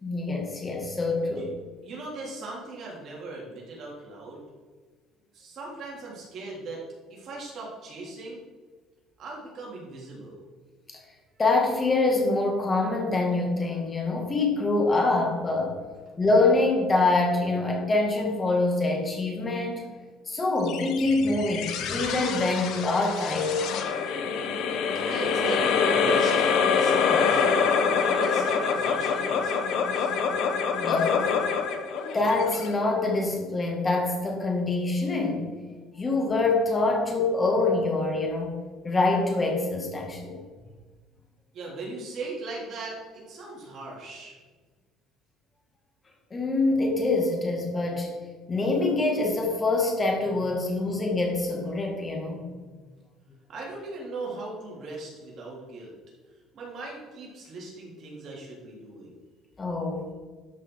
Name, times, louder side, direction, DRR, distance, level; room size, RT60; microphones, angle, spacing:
voice 1, 0.0-1.5 11.4-15.8 16.2-19.9 20.3-23.6 30.8-31.3 32.1-35.5 36.0-38.6 38.8-40.4 46.3-48.1 48.5-52.5 59.6-60.1, left 3 dB, 20° left, 1 dB, 2.0 m, -25 dB
voice 2, 1.8-4.4 5.3-6.8 7.1-8.4 9.2-10.4 21.7-21.9 24.9-30.1 41.5-44.4 53.5-55.9 56.5-59.1, right 3 dB, 50° right, -3 dB, 3.3 m, -39 dB
sound 1, 20.7-33.3, left 6 dB, 65° left, 1.1 m, -26 dB
12.5 x 5.5 x 4.8 m, 1.4 s
cardioid pair, 135°, 0 cm